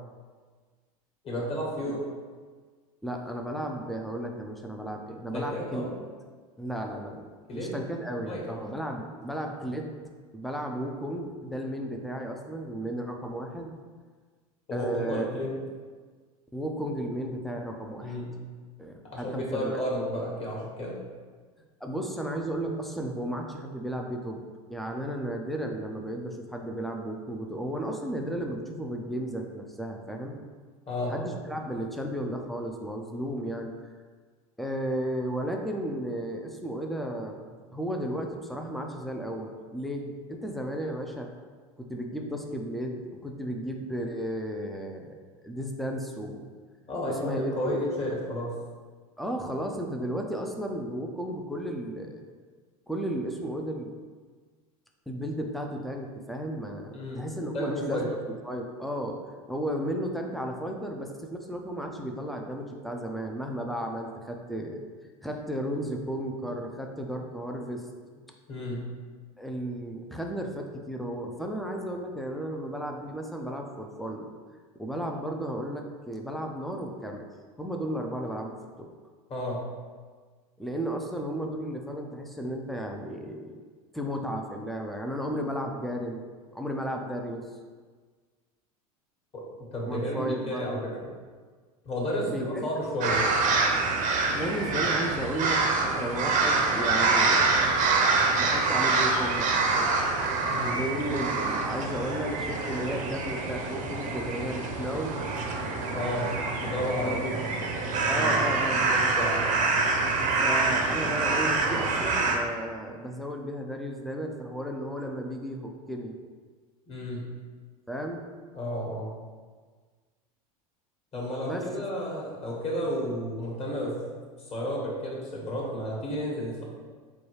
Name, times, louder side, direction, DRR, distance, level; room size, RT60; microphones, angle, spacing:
voice 1, 1.2-2.0 5.3-5.9 7.5-7.8 8.3-8.5 14.7-15.6 18.0-18.3 19.1-21.0 30.9-31.2 46.9-48.5 56.9-57.3 57.5-58.1 68.5-68.8 79.3-79.6 89.7-91.1 91.8-93.3 100.5-100.8 105.9-106.3 106.6-107.4 108.1-108.5 108.9-109.4 116.9-117.2 118.5-119.1 121.1-124.0 124.5-126.6, equal, 30° left, -4 dB, 1.2 m, -32 dB
voice 2, 3.0-5.9 6.6-7.2 7.5-10.0 10.3-13.7 14.7-15.3 16.5-18.2 18.8-19.8 21.8-24.4 24.7-30.4 31.1-33.7 34.6-41.3 41.8-45.1 45.4-46.5 47.2-47.9 49.2-52.2 52.9-53.9 55.1-58.1 58.4-59.2 59.5-64.9 65.2-67.8 69.4-74.3 74.8-77.3 77.6-78.9 80.6-83.6 83.9-86.2 86.5-87.5 89.9-90.8 92.2-92.7 94.3-97.6 98.4-99.9 100.7-105.2 106.9-107.4 108.0-109.0 110.4-116.2 117.9-118.3 121.5-121.7, equal, ahead, 2 dB, 0.4 m, -34 dB
sound 1, 93.0-112.4, right 3 dB, 40° right, 0.6 m, -26 dB
4.7 x 2.2 x 3.1 m, 1.5 s
hypercardioid pair, 90°, 19 cm